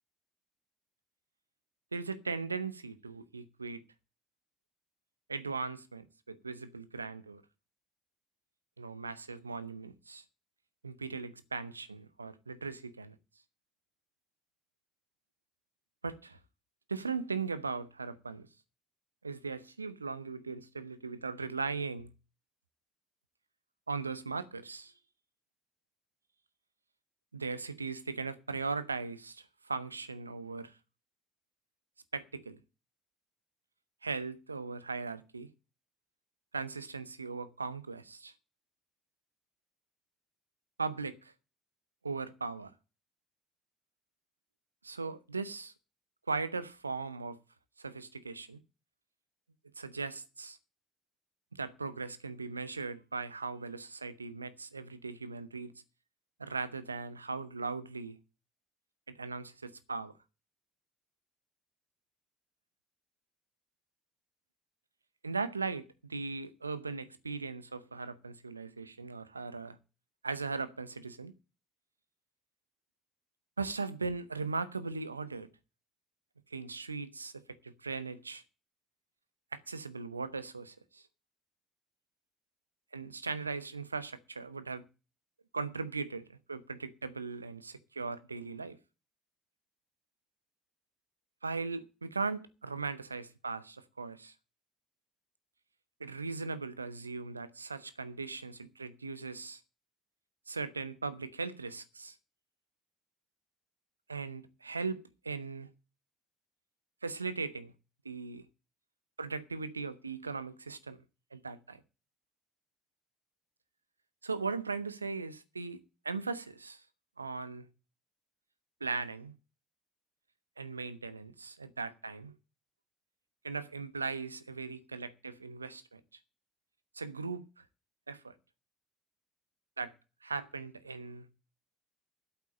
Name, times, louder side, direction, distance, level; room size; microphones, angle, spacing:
voice 1, 1.9-3.8 5.3-7.4 8.8-10.2 10.8-13.2 16.0-16.4 16.9-18.5 19.2-22.1 23.9-24.9 27.3-30.8 32.1-32.6 34.0-35.5 36.5-38.3 40.8-41.3 42.0-42.7 44.8-45.7 46.3-47.4 47.8-48.6 49.8-50.6 51.5-55.7 56.4-58.2 59.1-60.1 65.2-69.8 70.2-71.3 73.6-75.5 76.5-78.4 79.5-81.0 82.9-84.8 85.5-88.8 91.4-94.3 96.0-99.6 100.5-102.2 104.1-105.7 107.0-107.7 108.0-108.4 109.2-111.0 111.3-111.8 114.2-116.8 117.2-117.7 118.8-119.3 120.6-122.3 123.4-126.0 126.9-127.6 128.1-128.3 129.8-129.9 130.2-131.3, right 4 dB, 90° right, 0.7 m, -38 dB
8.2 x 8.1 x 8.7 m
figure-of-eight pair, 55°, 0 cm